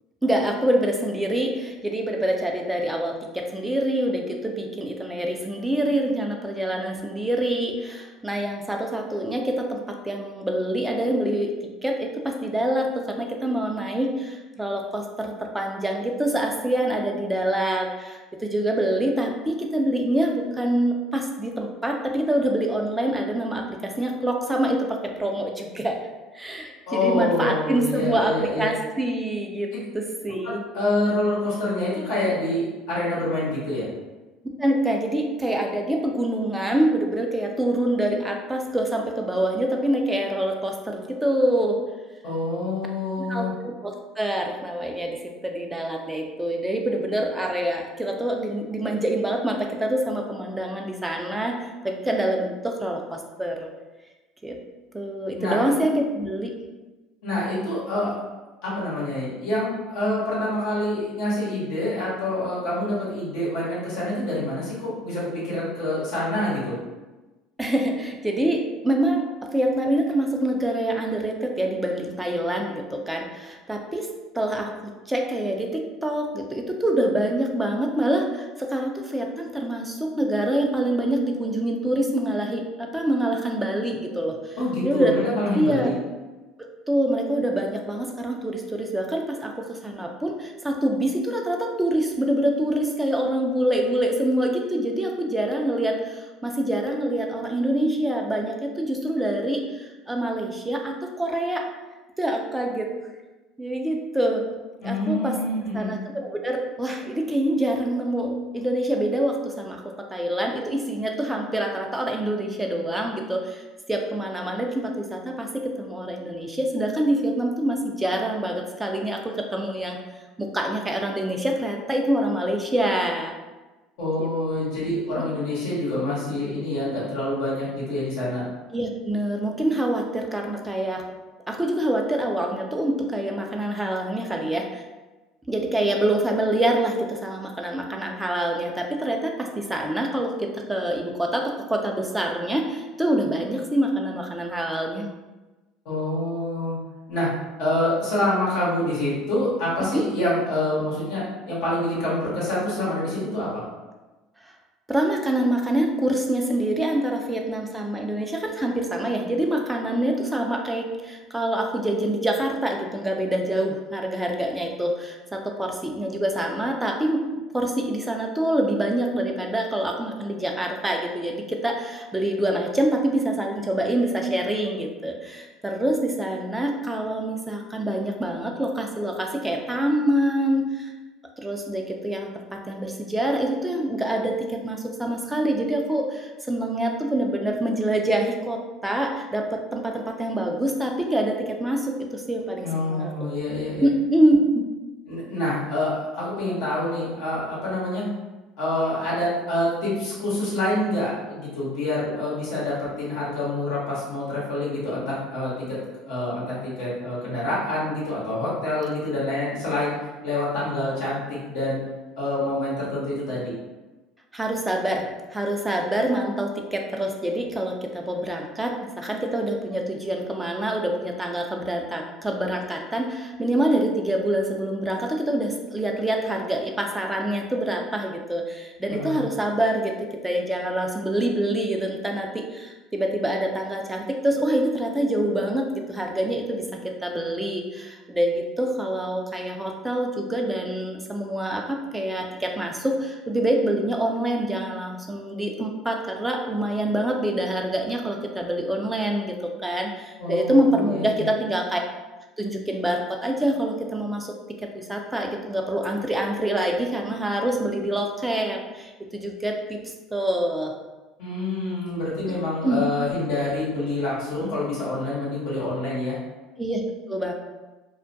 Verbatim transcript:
Enggak, aku bener-bener sendiri, jadi bener-bener cari dari awal tiket sendiri, udah gitu bikin itinerary sendiri, rencana perjalanan sendiri. Nah, yang satu-satunya kita tempat yang beli ada yang beli tiket itu pas di Dalat tuh, karena kita mau naik roller coaster terpanjang gitu se-ASEAN ada di Dalat. Itu juga beli, tapi kita belinya bukan pas di tempat, tapi kita udah beli online, ada nama aplikasinya Klook, sama itu pakai promo juga. Jadi manfaatin Oh, iya semua iya iya. aplikasi, gitu sih. Tempat, eee, roller coaster-nya itu kayak di arena bermain gitu ya? Bukan, Kak, jadi kayak ada dia pegunungan, bener-bener kayak turun dari atas ke sampai ke bawahnya, tapi naik kayak roller coaster gitu. Oh. Coaster namanya di situ, di Dalatnya itu. Jadi bener-bener area kita tuh dim dimanjain banget mata kita tuh sama pemandangan di sana, tapi kan dalam bentuk roller coaster, gitu. Itu doang Nah sih yang kita beli. nah itu, eee, apa namanya, yang, eee, pertama kali ngasih ide atau, eee, kamu dapet ide main-main ke sana itu dari mana sih? Kok bisa kepikiran ke sana gitu? Jadi memang Vietnam ini termasuk negara yang underrated ya dibanding Thailand gitu kan. Tapi setelah aku cek kayak di TikTok gitu, itu tuh udah banyak banget, malah sekarang tuh Vietnam termasuk negara yang paling banyak dikunjungin turis mengalahi apa, mengalahkan Bali gitu loh. Oh Dia gitu, udah mereka ngalahin iya, Bali? betul, mereka udah banyak banget sekarang turis-turis, bahkan pas aku ke sana pun satu bis itu rata-rata turis, bener-bener turis kayak orang bule-bule semua gitu. Jadi aku jarang ngelihat masih jarang ngelihat orang Indonesia, banyaknya tuh justru dari, eee, Malaysia atau Korea, itu yang aku kaget. Jadi gitu, aku pas ke sana Mmm. tuh bener-bener, wah ini kayaknya jarang nemu Indonesia, beda waktu sama aku ke Thailand, itu isinya tuh hampir rata-rata orang Indonesia doang gitu. Setiap ke mana-mana di tempat wisata pasti ketemu orang Indonesia, sedangkan di Vietnam tuh masih jarang banget, sekalinya aku ketemu yang mukanya kayak orang Indonesia, ternyata itu orang Malaysia. Oh, jadi orang Gitu. Indonesia juga masih ini ya, nggak terlalu banyak gitu ya di sana? Iya bener, mungkin khawatir karena kayak aku juga khawatir awalnya tuh untuk kayak makanan halalnya kali ya. Jadi kayak belum familiar lah gitu sama makanan-makanan halalnya, tapi ternyata pas di sana kalau kita ke ibu kota atau ke kota besarnya, itu udah banyak sih makanan-makanan halalnya. Oh. Nah, eee, selama kamu di situ, apa sih Mhm. yang, eee, maksudnya yang paling bikin kamu berkesan tuh selama ada di situ tuh apa? Pertama makanan-makanan kursnya sendiri antara Vietnam sama Indonesia kan hampir sama ya, jadi makanannya tuh sama kayak kalau aku jajan di Jakarta gitu, nggak beda jauh harga-harganya itu. Satu porsinya juga sama, tapi porsi di sana tuh lebih banyak daripada kalau aku makan di Jakarta gitu. Jadi kita beli dua macam, tapi bisa saling cobain, bisa sharing gitu. Terus di sana kalau misalkan banyak banget lokasi-lokasi kayak taman, terus udah gitu yang tempat yang bersejarah, itu tuh yang nggak ada tiket masuk sama sekali. Jadi aku senengnya tuh bener-bener menjelajahi kota, dapet tempat-tempat yang bagus, tapi nggak ada tiket masuk, itu sih yang paling seneng aku. Oh, iya iya iya. Mhm. N nah, eee, aku pengen tahu nih, eee, apa namanya, eee, ada, eee, tips khusus lain nggak gitu biar, eee, bisa dapetin harga murah pas mau travelling gitu entah, eee, tiket, eee, entah tiket, eee, kendaraan gitu atau hotel gitu dan lain-lain selain lewat tanggal cantik dan, eee, momen tertentu itu tadi? Harus sabar harus sabar mantau tiket terus. Jadi kalau kita mau berangkat, misalkan kita udah punya tujuan ke mana, udah punya tanggal keberangka keberangkatan, minimal dari tiga bulan sebelum berangkat tuh kita udah s lihat-lihat harga i pasarannya tuh berapa gitu. Dan itu Mhm. harus sabar gitu kita ya, jangan langsung beli-beli gitu, entar nanti tiba-tiba ada tanggal cantik terus, wah ini ternyata jauh banget gitu harganya, itu bisa kita beli. Udah gitu kalau kayak hotel juga dan semua apa, kayak tiket masuk, lebih baik belinya online, jangan langsung di tempat, karena lumayan banget beda harganya kalau kita beli online gitu kan. Dan itu Oh, iya mempermudah iya. kita tinggal kayak tunjukin barcode aja kalau kita mau masuk tiket wisata gitu, nggak perlu antri-antri lagi karena harus beli di loket. Itu juga tips tuh. Mmm, berarti memang, Mhm. eee, hindari beli langsung, kalau bisa online mending beli online ya? Iya, betul banget.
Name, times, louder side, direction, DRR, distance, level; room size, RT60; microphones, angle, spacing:
voice 1, 0.2-11.5 11.8-26.0 26.3-29.7 29.9-30.6 34.6-41.8 43.3-45.2 45.4-51.6 51.8-53.7 54.4-54.6 54.9-56.5 67.6-69.2 69.5-74.1 74.3-74.7 75.1-84.6 84.8-85.1 85.5-85.9 86.6-101.6 102.2-102.9 103.6-104.4 104.8-105.3 105.7-113.6 113.9-120.0 120.4-123.3 124.2-124.3 128.7-131.0 131.5-134.8 135.5-145.1 149.9-150.0 154.9-167.2 167.5-180.9 181.4-193.3 193.8-194.6 214.3-229.9 230.2-251.8 252.4-254.3 254.7-259.8 260.1-260.7 262.6-262.8 266.6-266.8 267.1-267.3, right 1 dB, 10° right, 1 dB, 0.4 m, -26 dB
voice 2, 26.9-28.7 29.7-29.8 30.3-33.9 42.2-43.5 55.4-55.7 57.2-58.1 58.6-66.8 84.6-85.9 104.8-105.9 124.0-128.5 145.8-146.8 147.1-147.3 147.6-153.6 192.6-193.9 195.1-198.0 198.6-205.8 206.1-210.0 210.2-211.8 212.2-213.5 228.9-229.2 250.2-251.3 261.2-266.2, left 1 dB, 80° left, -7 dB, 0.9 m, -26 dB
2.2 x 2.1 x 2.6 m, 1.2 s
supercardioid pair, 85°, 0 cm